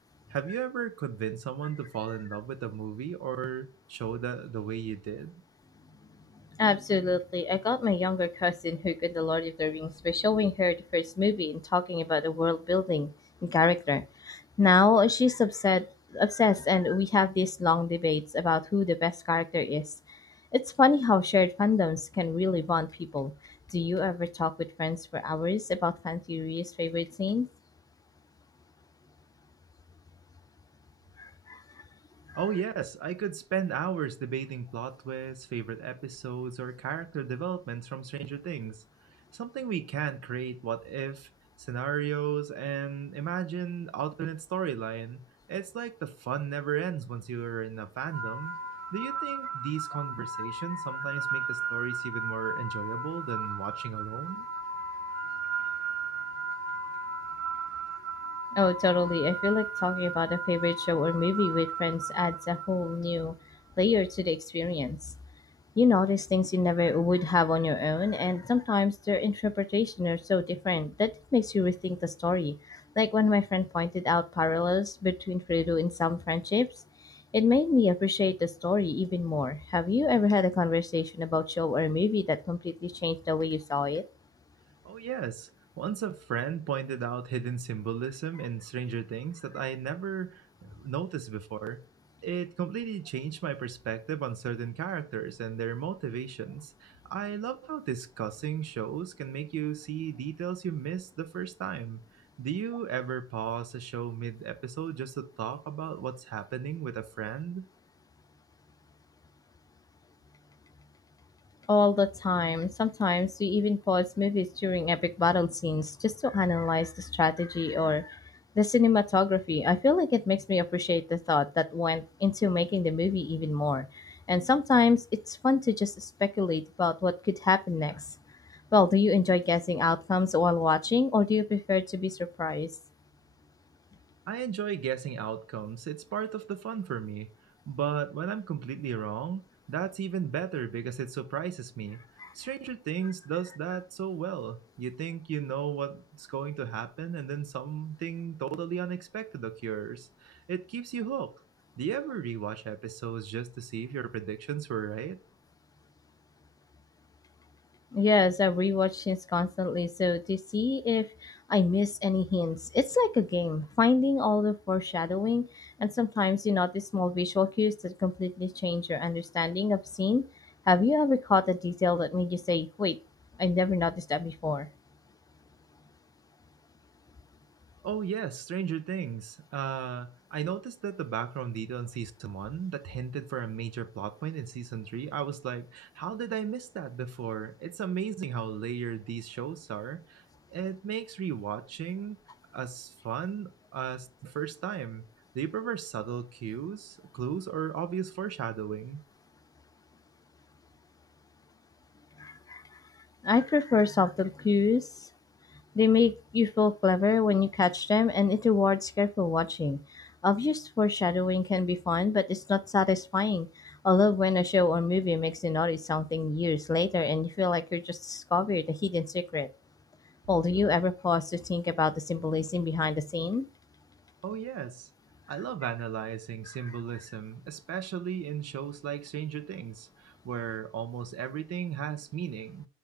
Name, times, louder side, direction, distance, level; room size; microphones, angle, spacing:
voice 1, 0.3-5.3 32.3-38.8 39.3-41.3 41.6-45.2 45.5-48.5 48.9-54.5 84.8-85.5 85.8-91.8 92.2-102.0 102.4-107.6 134.3-137.3 137.7-142.0 142.3-151.3 151.8-155.2 177.8-190.2 190.5-192.2 192.5-195.0 195.3-199.0 224.2-224.9 225.3-232.6, right 9 dB, 40° right, 0.9 m, -35 dB
voice 2, 6.6-13.1 13.4-15.8 16.1-20.2 20.5-23.3 23.7-24.5 24.8-27.5 31.2-31.6 58.5-63.3 63.8-65.0 65.8-76.7 77.0-84.0 111.7-118.2 118.6-128.0 128.7-132.7 142.2-142.3 157.9-170.3 170.7-173.0 173.4-174.7 202.2-202.6 203.2-205.1 205.7-219.5 220.3-223.5, left 4 dB, 10° left, 0.5 m, -27 dB
sound 1, 48.1-63.2, right 4 dB, 75° right, 1.5 m, -35 dB
6.0 x 3.3 x 4.9 m
hypercardioid pair, 60°, 37 cm